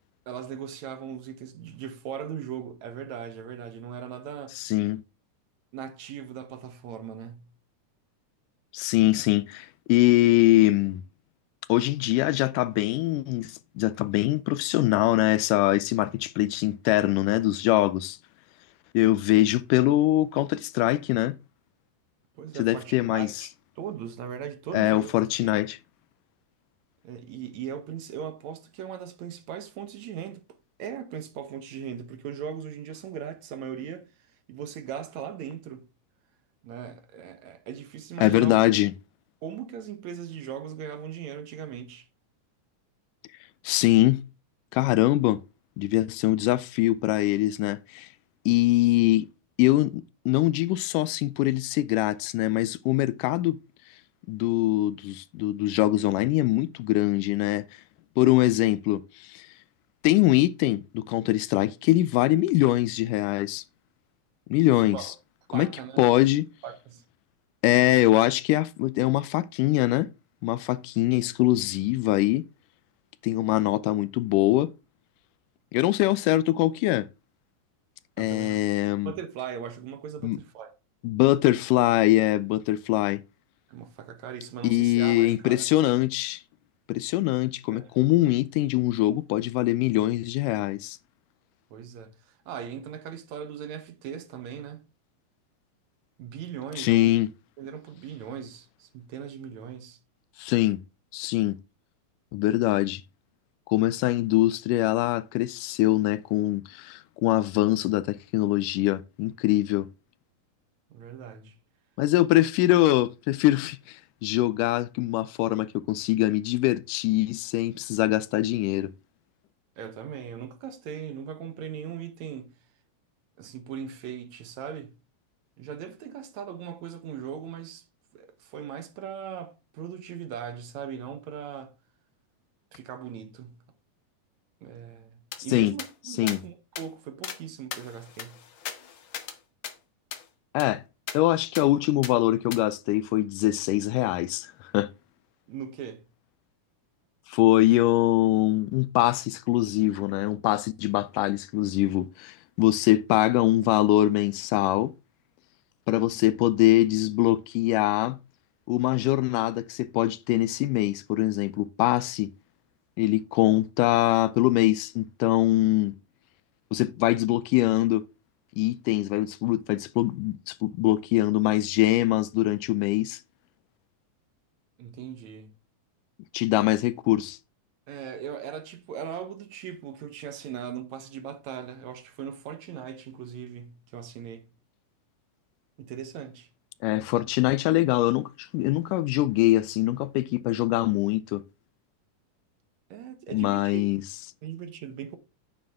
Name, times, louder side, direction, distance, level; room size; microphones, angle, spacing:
voice 1, 0.3-4.6 5.7-7.5 22.4-25.1 25.4-25.5 27.0-30.4 30.8-34.1 34.5-35.9 36.6-38.5 39.4-42.1 64.9-65.1 65.5-66.0 66.6-67.0 71.1-71.3 78.2-78.6 79.1-80.7 83.7-85.7 87.7-87.9 91.7-94.8 96.2-97.2 97.6-100.0 110.9-111.5 119.8-122.5 123.4-125.0 125.6-127.8 128.1-131.7 132.7-133.6 134.6-138.4 145.5-146.0 174.8-175.5 177.9-184.5 185.8-186.5 192.9-193.8 194.4-195.2, right 8 dB, 65° right, 2.2 m, -39 dB
voice 2, 4.6-5.0 8.7-11.0 11.7-18.2 18.9-21.4 22.6-23.5 24.7-25.8 38.2-38.9 43.6-44.2 44.7-45.4 45.8-48.1 48.5-49.3 49.6-53.6 54.3-57.7 58.2-59.5 60.0-63.6 64.5-65.1 65.5-65.7 66.0-66.4 67.6-70.1 70.4-72.4 73.2-74.7 75.7-77.1 78.2-79.1 80.2-80.4 81.0-83.2 84.6-86.4 86.9-91.0 96.8-97.3 100.4-100.8 101.1-101.6 102.3-103.0 103.7-109.9 112.0-118.9 135.5-135.7 136.2-136.4 140.5-140.8 141.1-144.9 147.3-154.9 155.9-158.2 158.7-162.3 163.0-165.9 166.7-168.0 168.6-173.2 176.3-177.4 186.8-191.4 193.3-194.0, left 16 dB, 85° left, 2.2 m, -23 dB
sound 1, 135.3-135.4 135.8-135.9 136.3-136.4 136.8-136.9 137.2-137.4 137.7-139.4 139.6-139.7 140.1-140.2 140.6-140.7 141.1-141.2 141.5-141.7 142.0-142.1 142.5-142.6, left 8 dB, 60° left, 1.4 m, -37 dB
9.6 x 8.8 x 3.5 m
omnidirectional pair, 3.7 m